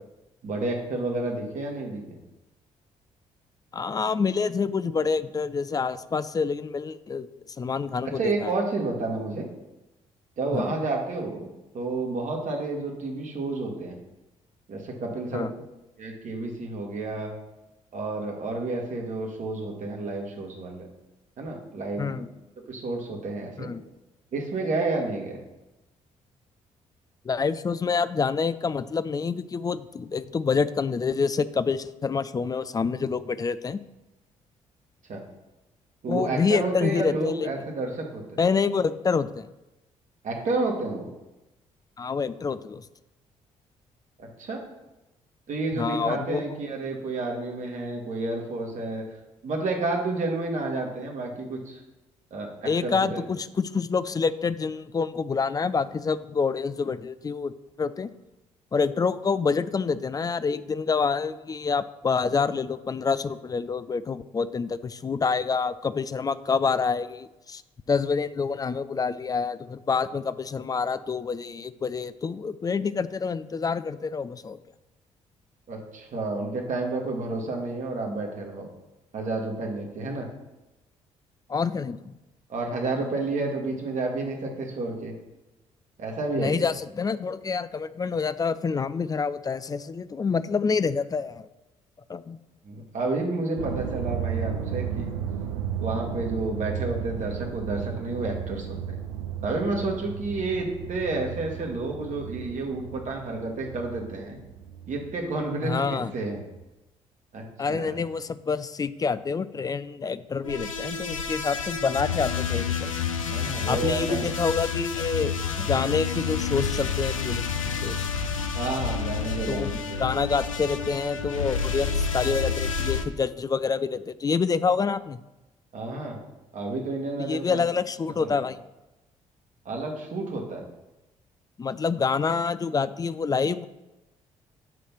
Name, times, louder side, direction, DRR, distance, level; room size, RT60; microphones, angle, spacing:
voice 1, 0.4-2.2 8.0-9.4 10.4-11.5 11.7-14.0 14.7-15.5 16.0-17.3 17.9-20.9 21.4-22.2 22.7-23.7 24.3-25.4 35.1-35.2 36.0-38.4 40.2-41.1 44.2-44.6 45.5-49.0 49.4-51.8 52.3-53.2 75.7-78.7 79.1-80.3 82.5-85.1 86.0-86.7 92.6-95.1 95.8-99.0 99.4-104.4 104.9-106.4 107.3-107.9 113.3-114.3 115.7-115.8 118.5-120.2 125.7-126.2 126.5-127.6 128.2-128.4 129.6-130.6, right 2 dB, 50° right, 1 dB, 1.5 m, -30 dB
voice 2, 3.7-7.3 7.6-8.5 10.5-10.8 15.3-15.5 22.0-22.3 23.6-23.8 27.2-33.8 36.1-37.5 38.4-39.5 42.0-42.8 45.7-46.4 52.6-57.5 57.8-58.1 58.7-67.6 67.9-74.6 81.5-82.0 86.4-91.5 92.1-92.4 105.6-106.1 107.6-112.9 113.7-115.4 115.7-118.1 119.5-119.7 120.0-125.2 127.2-128.6 131.6-133.7, left 5 dB, 25° left, 14 dB, 0.4 m, -27 dB
sound 1, 93.6-105.7 106.1-106.7, right 8 dB, 75° right, 0.5 m, -34 dB
sound 2, 110.4-123.0, left 6 dB, 90° left, 0.4 m, -29 dB
7.7 x 3.3 x 5.9 m, 1.0 s
figure-of-eight pair, 45°, 17 cm